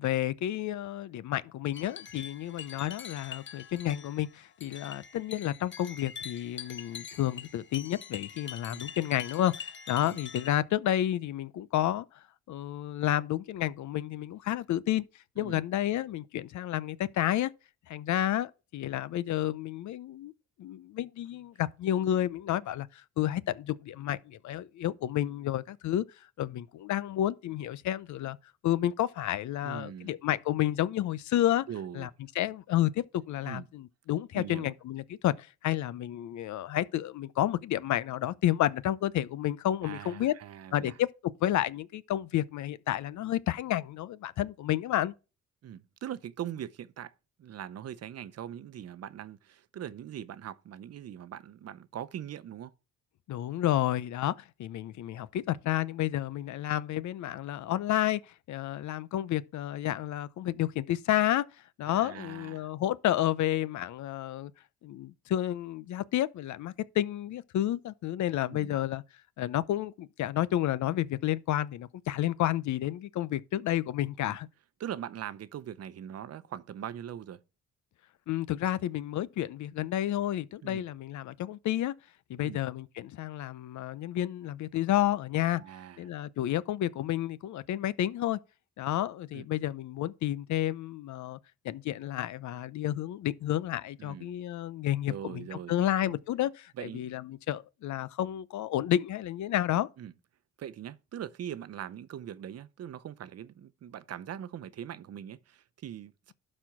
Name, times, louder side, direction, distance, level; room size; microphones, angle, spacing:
voice 1, 0.0-12.0 12.5-15.0 15.4-17.5 17.9-20.3 20.6-26.0 26.4-28.4 28.6-31.6 31.9-32.1 32.3-40.3 40.7-41.1 41.4-45.1 53.3-54.3 54.6-58.2 58.5-61.4 61.8-64.5 64.8-69.0 69.4-74.5 78.3-81.9 82.3-85.6 86.0-88.4 88.8-91.4 91.6-99.9, left 12 dB, 70° left, 0.7 m, -30 dB
sound 1, 1.7-10.5, left 7 dB, 40° left, 0.9 m, -44 dB
voice 2, 29.6-30.1 31.7-32.1 33.4-33.7 34.3-34.7 39.8-41.0 45.6-47.1 47.4-52.7 61.8-62.7 68.5-68.8 74.2-74.4 74.8-77.4 80.6-80.8 82.4-82.6 85.5-86.0 89.3-89.5 94.0-94.3 95.1-96.2 96.8-97.0 100.0-100.1 100.6-106.3, right 10 dB, 55° right, 0.8 m, -41 dB
12.0 x 4.4 x 5.9 m
cardioid pair, 90°, 30 cm